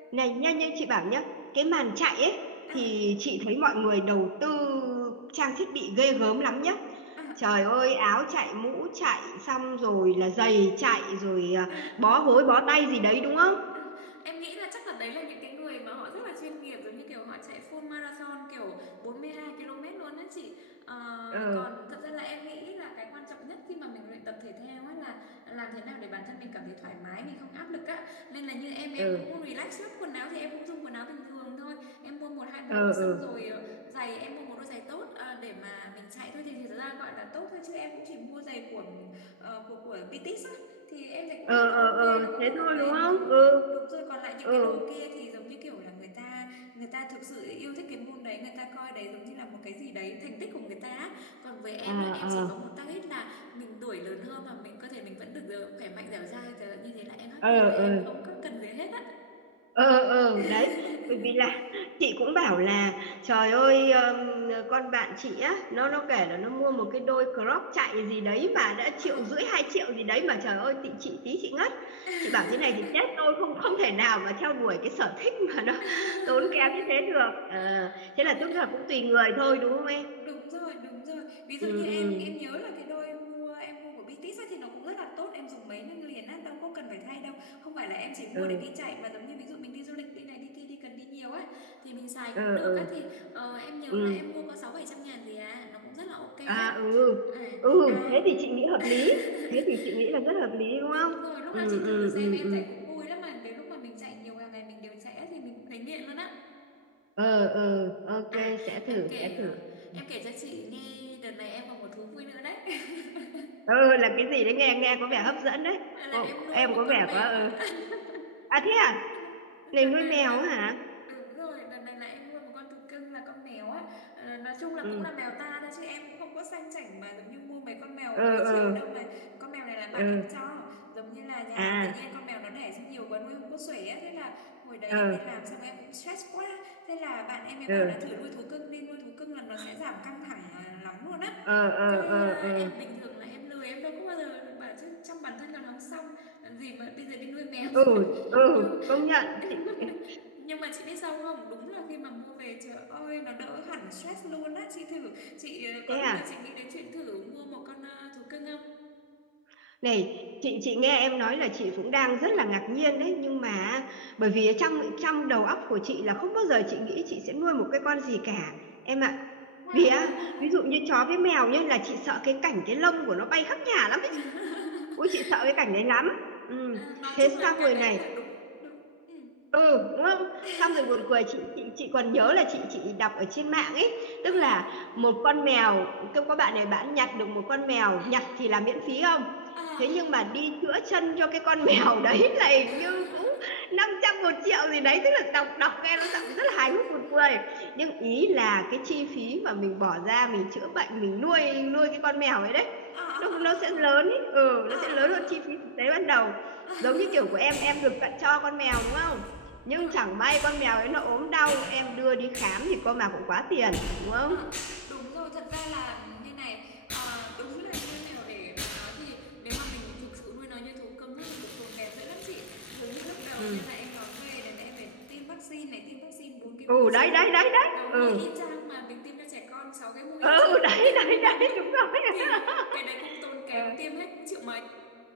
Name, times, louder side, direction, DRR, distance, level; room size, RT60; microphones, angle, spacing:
voice 1, 0.1-1.3 1.5-2.4 2.7-6.8 7.4-13.6 21.3-21.6 29.0-29.2 32.7-33.2 41.5-43.6 44.4-44.8 51.9-52.5 57.4-58.0 59.7-60.7 61.1-80.1 81.6-82.3 88.4-88.6 92.4-92.9 93.9-94.2 96.5-97.2 97.6-99.2 99.5-101.1 101.5-102.6 107.2-109.5 113.7-115.8 116.1-117.5 118.5-119.0 119.7-120.8 124.8-125.0 128.2-128.8 129.9-130.2 131.6-131.9 134.9-135.2 137.7-137.9 141.5-142.7 147.7-149.4 155.9-156.2 159.8-168.5 168.9-169.2 169.7-170.1 170.4-174.1 175.0-176.2 176.5-176.8 177.2-178.0 179.5-180.3 180.6-184.6 185.0-189.3 189.8-202.7 203.2-206.4 206.8-209.3 209.7-214.4 223.4-223.6 226.7-228.2 230.2-232.7 233.5-233.8, right 4 dB, 60° right, 11 dB, 0.9 m, -25 dB
voice 2, 13.7-43.3 43.7-59.2 60.3-61.4 69.0-69.3 72.1-73.0 75.8-77.0 77.6-78.6 80.2-96.8 97.3-98.2 98.8-100.1 100.9-106.4 108.3-113.5 115.1-115.4 115.9-118.3 118.5-118.8 119.1-119.4 119.7-120.5 121.1-148.1 148.5-158.7 169.6-170.8 174.1-175.4 176.7-178.3 178.6-179.3 180.4-181.1 184.3-184.6 189.6-189.9 192.7-193.4 196.0-196.7 202.9-203.9 204.7-205.4 206.7-207.4 209.8-210.0 214.3-227.2 227.7-231.6 232.1-234.6, left 3 dB, 60° left, 3 dB, 2.6 m, -40 dB
sound 1, 207.5-207.8 208.7-209.3 210.3-211.1 211.5-211.6 212.3-212.8 213.7-214.2 214.5-214.9 215.5-215.8 216.9-217.4 217.7-218.2 218.6-218.9 219.5-219.9 221.2-225.2, left 1 dB, 5° left, 7.9 m, -39 dB
26.0 x 25.5 x 8.8 m, 2.4 s
head